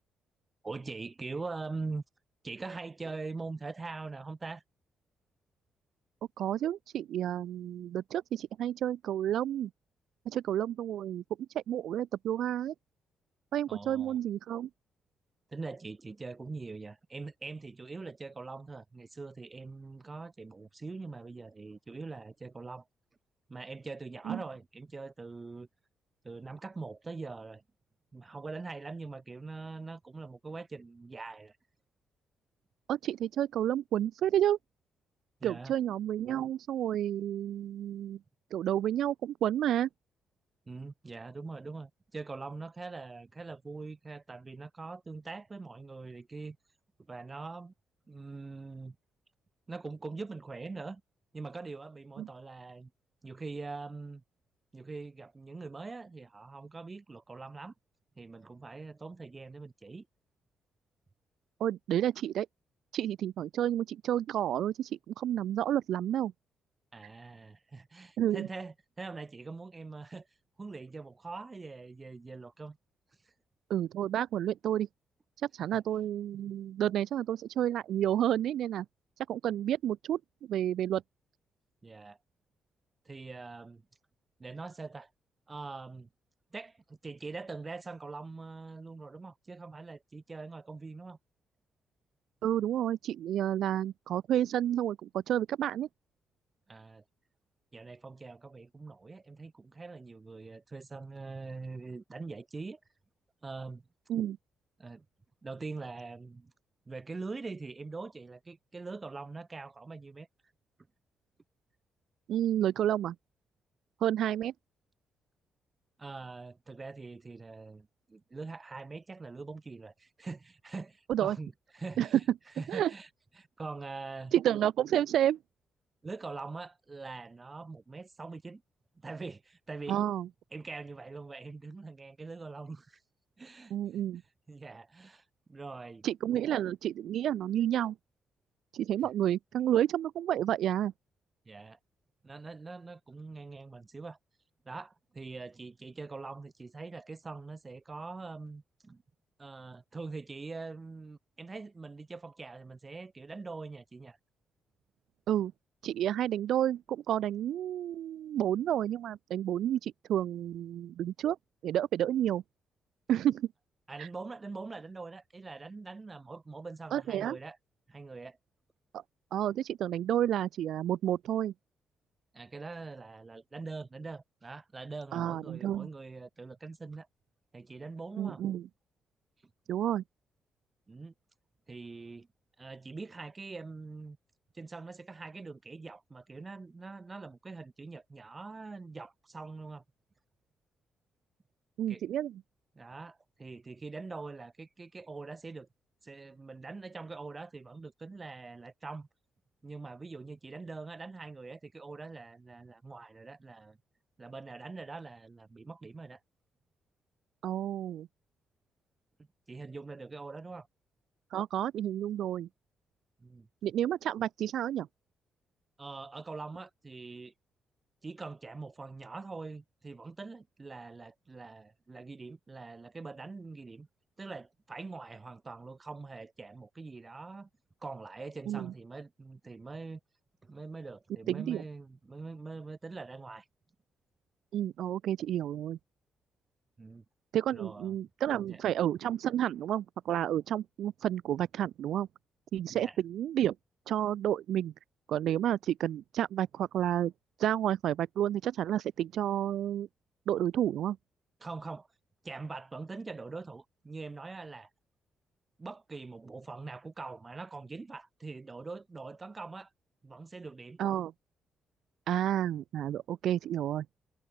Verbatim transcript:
Ủa chị kiểu um, chị có hay chơi môn thể thao nào không ta? Có, có chứ chị. um, Đợt trước thì chị hay chơi cầu lông, hay chơi cầu lông xong rồi cũng chạy bộ với lại tập yoga ấy. Các em Ồ, có chơi môn gì không? tính là chị chị chơi cũng nhiều nha. Em em thì chủ yếu là chơi cầu lông thôi. À. Ngày xưa thì em có chạy bộ một xíu nhưng mà bây giờ thì chủ yếu là chơi cầu lông. Mà em chơi từ nhỏ Ừ. rồi, em chơi từ từ năm cấp một tới giờ rồi. Mà không có đánh hay lắm nhưng mà kiểu nó nó cũng là một cái quá trình dài rồi. Ơ chị thấy chơi cầu lông cuốn phết đấy chứ, kiểu Dạ. chơi nhóm với nhau xong rồi kiểu đấu với nhau cũng cuốn mà. Ừ, dạ đúng rồi, đúng rồi. Chơi cầu lông nó khá là khá là vui khá, tại vì nó có tương tác với mọi người này kia và nó nó cũng cũng giúp mình khỏe nữa, nhưng mà có điều á bị mỗi tội là nhiều khi um, nhiều khi gặp những người mới á, thì họ không có biết luật cầu lông lắm, thì mình cũng phải tốn thời gian để mình chỉ. Ôi đấy là chị đấy. Chị thì thỉnh thoảng chơi nhưng mà chị chơi cỏ thôi chứ chị cũng không nắm rõ luật lắm đâu. À, thế Ừ. thế thế hôm nay chị có muốn em ờ, huấn luyện cho một khóa về về về luật không? Ừ thôi bác huấn luyện tôi đi. Chắc chắn là tôi đợt này chắc là tôi sẽ chơi lại nhiều hơn ấy, nên là chắc cũng cần biết một chút về về luật. Dạ, thì ờ, để nói sao ta. Ờ, chắc chị chị đã từng ra sân cầu lông ờ, luôn rồi đúng không, chứ không phải là chỉ chơi ở ngoài công viên đúng không? Ừ đúng rồi, chị ờ, là có thuê sân xong rồi cũng có chơi với các bạn ấy. À, dạo này phong trào có vẻ cũng nổi á, em thấy cũng khá là nhiều người ờ, thuê sân ờ, đánh giải trí á. Ờ, Ừ. ờ, đầu tiên là về cái lưới đi, thì em đố chị là cái cái lưới cầu lông nó cao khoảng bao nhiêu mét? Ừ, lưới cầu lông à? Hơn hai mét. Ờ, thực ra thì thì là lưới hai hai mét chắc là lưới bóng chuyền rồi. Ôi rồi. Còn còn à, Chị tưởng nó cũng xem xem. lưới cầu lông á là nó một mét sáu mươi chín, tại vì tại Ờ. vì em cao như vậy luôn và em đứng là ngang cái lưới cầu lông. Ừ, ừ. Dạ, rồi. Chị cũng nghĩ là chị cũng nghĩ là nó như nhau. Chị thấy mọi người căng lưới trông nó cũng vậy vậy à. Dạ, nó nó nó nó cũng ngang ngang mình xíu à. Đó thì ờ, chị chị chơi cầu lông thì chị thấy là cái sân nó sẽ có um, ờ, thường thì chị um, em thấy mình đi chơi phong trào thì mình sẽ kiểu đánh đôi nha chị nha. Ừ, chị hay đánh đôi, cũng có đánh bốn rồi nhưng mà đánh bốn như chị thường đứng trước để đỡ phải đỡ nhiều. À, đánh bốn đó, đánh bốn là đánh đôi đó, ý là đánh đánh là mỗi mỗi bên sân Ơ là thế hai á? người đó, hai người á. Ờ, ờ, thế chị tưởng đánh đôi là chỉ là một một thôi. À, cái đó là là đánh đơn, đánh đơn đó là đơn, là mỗi À đánh người mỗi đôi. người tự lực cánh sinh đó. Thì chị đánh bốn Ừ, đúng không? ừ, đúng rồi. Ừ. Thì à, chị biết hai cái em, trên sân nó sẽ có hai cái đường kẻ dọc mà kiểu nó nó nó là một cái hình chữ nhật nhỏ dọc song luôn không? Ừ, Kiểu, chị biết rồi. đó thì thì khi đánh đôi là cái cái cái ô đó sẽ được, sẽ mình đánh ở trong cái ô đó thì vẫn được tính là là trong, nhưng mà ví dụ như chị đánh đơn á, đánh hai người á thì cái ô đó là là là ngoài rồi đó, là là bên nào đánh rồi đó là là bị mất điểm rồi đó. Ồ, Chị hình dung ra được cái ô đó đúng không? có có chị hình dung rồi. Ừ. Nếu nếu mà chạm vạch thì sao ấy nhỉ? Ờ, ở cầu lông á thì chỉ cần chạm một phần nhỏ thôi thì vẫn tính là là là là, là ghi điểm, là là cái bên đánh ghi điểm, tức là phải ngoài hoàn toàn luôn, không hề chạm một cái gì đó còn lại ở trên Ừ, sân thì mới thì mới mới mới được, thì mới tính điểm. mới mới mới, mới, mới tính là ra ngoài. Ừ, ờ, ok chị hiểu rồi. Ừ. Thế còn Rồi. ừ, tức là Dạ. phải ở trong sân hẳn đúng không? Hoặc là ở trong phần của vạch hẳn đúng không? Thì sẽ Dạ. tính điểm cho đội mình. Còn nếu mà chỉ cần chạm vạch hoặc là ra ngoài khỏi vạch luôn thì chắc chắn là sẽ tính cho đội đối thủ đúng không? Không, không, chạm vạch vẫn tính cho đội đối thủ, như em nói á, là bất kỳ một bộ phận nào của cầu mà nó còn dính vạch thì đội đối đội tấn công á vẫn sẽ được điểm. Ờ, à, à rồi, ok chị hiểu rồi.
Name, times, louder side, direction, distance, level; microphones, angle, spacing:
voice 1, 0.6-2.0 2.4-4.6 13.7-14.2 15.5-22.9 23.5-25.7 26.2-27.6 28.1-31.6 35.4-35.7 40.7-46.6 47.1-47.7 48.1-49.0 49.7-51.0 51.3-52.9 53.2-54.2 54.7-57.7 58.2-60.1 66.9-70.3 70.6-72.8 75.7-75.8 81.8-82.2 83.1-83.9 84.4-85.1 85.5-86.1 86.5-91.2 96.7-97.0 97.7-102.8 103.4-103.8 104.8-105.1 105.4-106.5 106.9-110.3 116.0-122.2 122.6-123.1 123.4-124.3 126.0-128.6 129.0-130.0 130.5-133.0 133.4-133.8 134.5-136.0 141.5-141.8 142.2-144.2 144.7-149.0 149.4-154.2 163.9-167.6 167.9-168.4 172.3-177.1 177.5-178.4 180.9-181.1 181.7-182.3 182.6-184.2 184.5-189.8 191.9-192.0 192.8-195.7 196.0-199.1 199.6-203.8 204.2-206.2 209.5-210.7 213.2-213.5 215.8-217.3 218.0-223.9 224.2-227.5 227.8-230.0 230.4-233.5 236.8-237.0 237.5-238.0 238.4-238.6 242.7-243.0 251.4-251.9 252.2-254.7 255.6-259.7 260.0-260.8, right 3 dB, 20° right, 1.9 m, -43 dB
voice 2, 6.4-9.7 10.3-11.2 11.5-12.7 13.5-14.7 24.3-24.4 32.9-34.6 35.4-38.2 38.5-39.9 52.2-52.3 61.6-62.5 62.9-66.3 68.2-68.5 73.7-74.9 75.5-78.9 79.3-80.2 80.5-81.0 92.4-95.9 104.1-104.4 112.3-113.2 114.0-114.5 121.1-121.4 122.0-122.2 122.7-122.9 124.3-125.4 129.9-130.3 133.7-134.2 136.0-138.0 138.7-140.9 155.3-155.5 155.8-161.4 161.6-162.4 163.1-163.5 164.0-164.1 166.9-167.4 168.9-169.0 169.3-171.5 175.1-175.9 178.2-178.6 179.7-180.0 191.8-192.4 207.4-208.1 211.3-212.5 213.6-214.9 228.5-228.7 231.3-231.6 234.5-235.8 237.3-242.1 242.5-243.5 243.9-244.7 245.1-247.1 247.4-249.9 250.3-251.0 260.8-261.1 262.1-263.9, right 11 dB, 75° right, 0.7 m, -30 dB
cardioid pair, 145°, 0 cm